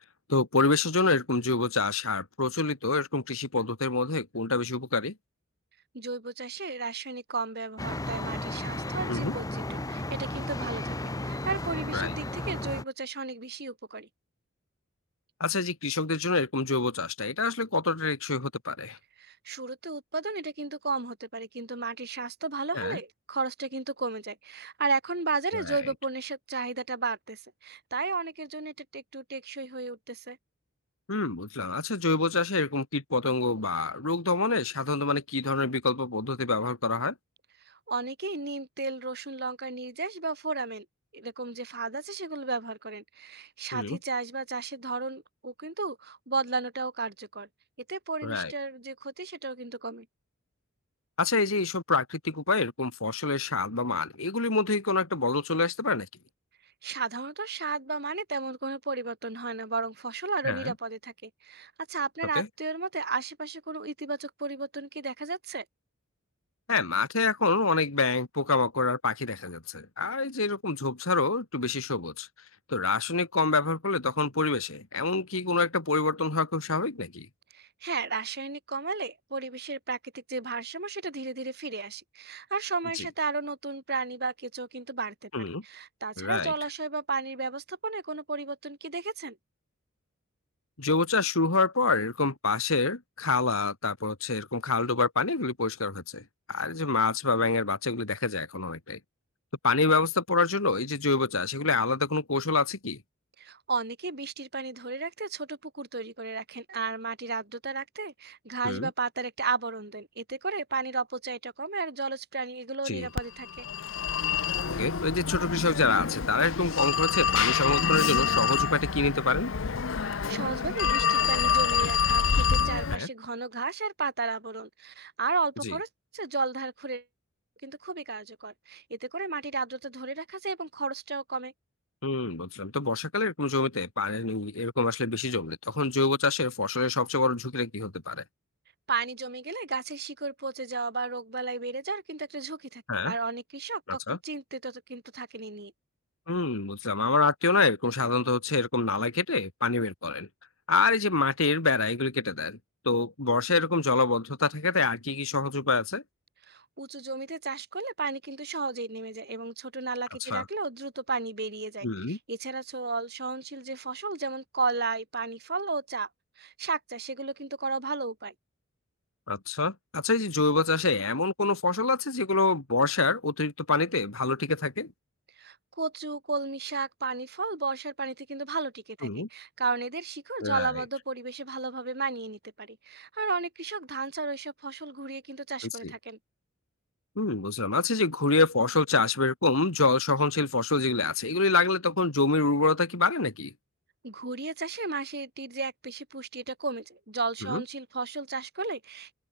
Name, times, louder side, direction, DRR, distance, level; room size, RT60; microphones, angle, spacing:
voice 1, 0.3-5.1 9.1-9.3 11.9-12.1 15.4-19.0 22.7-23.0 25.5-25.8 31.1-37.1 43.7-44.0 48.2-48.5 51.2-56.1 60.4-60.7 62.4-62.5 66.7-72.3 72.7-77.3 82.9-83.1 85.3-85.6 86.2-86.5 90.8-96.2 96.5-99.0 99.6-103.0 108.6-108.9 112.9-113.1 114.8-119.5 122.9-123.1 125.6-125.8 132.0-138.2 142.9-143.1 144.1-144.2 146.3-150.3 150.7-152.6 152.8-156.0 160.2-160.4 161.8-162.2 169.3-174.9 179.0-179.3 180.4-180.7 185.8-185.9 187.2-193.5 197.4-197.6, left 3 dB, 80° left, 2.3 m, -26 dB
voice 2, 5.9-10.9 11.2-14.1 19.2-30.4 37.7-40.8 41.1-47.5 47.9-50.0 56.8-65.6 77.5-89.4 103.4-113.7 120.0-125.9 126.1-127.0 127.6-131.5 138.9-145.7 156.5-166.1 166.4-168.3 175.4-186.2 194.0-199.1, right 4 dB, 50° right, 6.7 m, -33 dB
sound 1, 7.8-12.8, left 1 dB, 15° left, 1.8 m, -34 dB
Telephone, 113.2-123.0, left 7 dB, 65° left, 0.7 m, -27 dB
open air
head